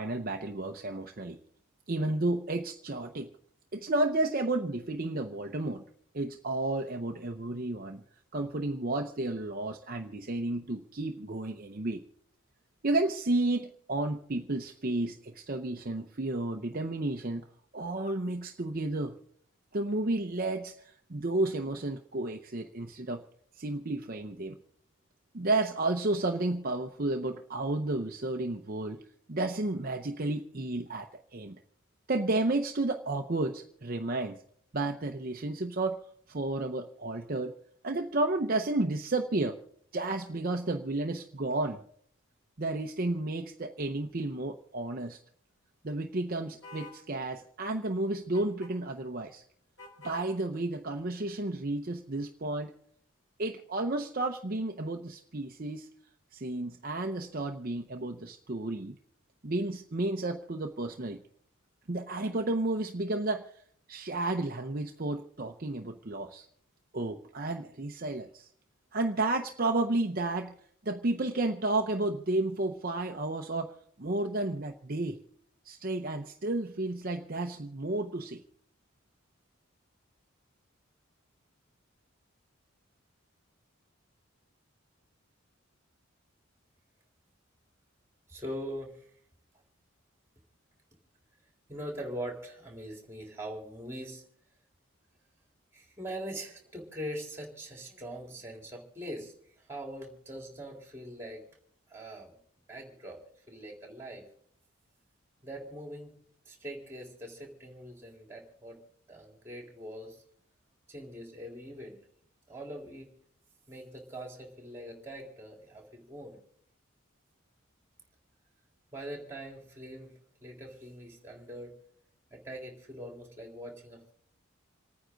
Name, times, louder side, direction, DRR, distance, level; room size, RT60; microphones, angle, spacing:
voice 1, 0.0-1.4 1.9-3.3 3.7-5.8 6.1-8.0 8.3-12.0 12.8-17.5 17.7-19.2 19.7-23.2 23.6-24.6 25.3-29.0 29.3-31.6 32.1-34.4 34.7-36.0 36.3-37.6 37.8-39.6 39.9-41.8 42.6-45.2 45.8-49.4 50.0-52.7 53.4-55.9 56.3-59.0 59.4-61.2 61.9-63.5 63.9-66.5 66.9-68.5 68.9-70.5 70.8-73.7 74.0-75.2 75.6-78.4, right 2 dB, 45° right, 4 dB, 0.8 m, -32 dB
sound 1, 46.6-47.0 48.3-48.7 49.8-50.3, left 2 dB, 70° left, 4.7 m, -47 dB
voice 2, 88.3-89.1 91.7-94.2 95.7-101.4 101.9-102.3 102.7-103.2 103.5-104.2 105.4-106.1 106.5-108.8 109.1-110.2 110.9-112.0 112.5-113.1 113.7-116.4 118.9-120.1 120.4-121.7 122.3-124.1, equal, 10° right, 1 dB, 3.7 m, -42 dB
28.0 x 9.7 x 3.9 m, 0.65 s
head